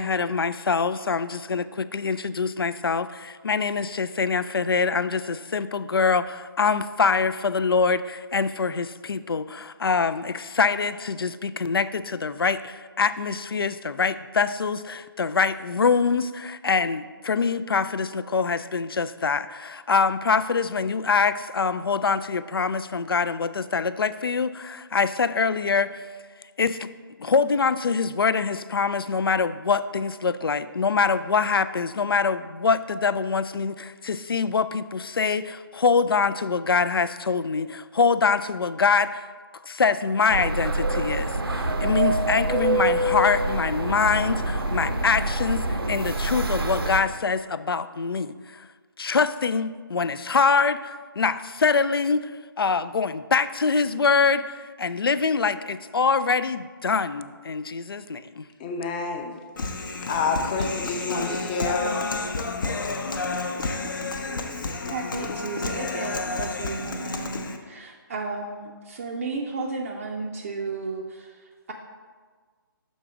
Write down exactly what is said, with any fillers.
ahead of myself, so I'm just going to quickly introduce myself. My name is Yesenia Ferrer. I'm just a simple girl on fire for the Lord and for his people. Um, excited to just be connected to the right atmospheres, the right vessels, the right rooms. And for me, Prophetess Nicole has been just that. Um, Prophetess, when you ask, um, hold on to your promise from God, and what does that look like for you? I said earlier, it's holding on to his word and his promise no matter what things look like, no matter what happens, no matter what the devil wants me to see, what people say. Hold on to what God has told me. Hold on to what God says my identity is. It means anchoring my heart, my mind, my actions in the truth of what God says about me. Trusting when it's hard, not settling, uh, going back to his word, and living like it's already done. In Jesus' name. Amen. Uh, first, do you want to share? Um, for me, holding on to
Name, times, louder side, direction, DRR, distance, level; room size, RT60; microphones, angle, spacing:
voice 1, 0.0-26.1 26.6-26.9 27.2-39.3 39.6-48.6 49.0-52.3 52.6-58.4, left 5 dB, 75° left, 14 dB, 0.4 m, -24 dB
sound 1, 40.3-47.0, right 1 dB, 80° right, 0.8 m, -26 dB
voice 2, 58.6-59.3 60.1-62.0, left 4 dB, 20° left, 4 dB, 0.6 m, -28 dB
Human voice, 59.6-67.6, left 3 dB, 60° left, 0.7 m, -30 dB
voice 3, 64.9-71.7, right 3 dB, 40° right, 0 dB, 0.5 m, -33 dB
6.2 x 4.0 x 5.8 m, 1.5 s
figure-of-eight pair, 145°, 12 cm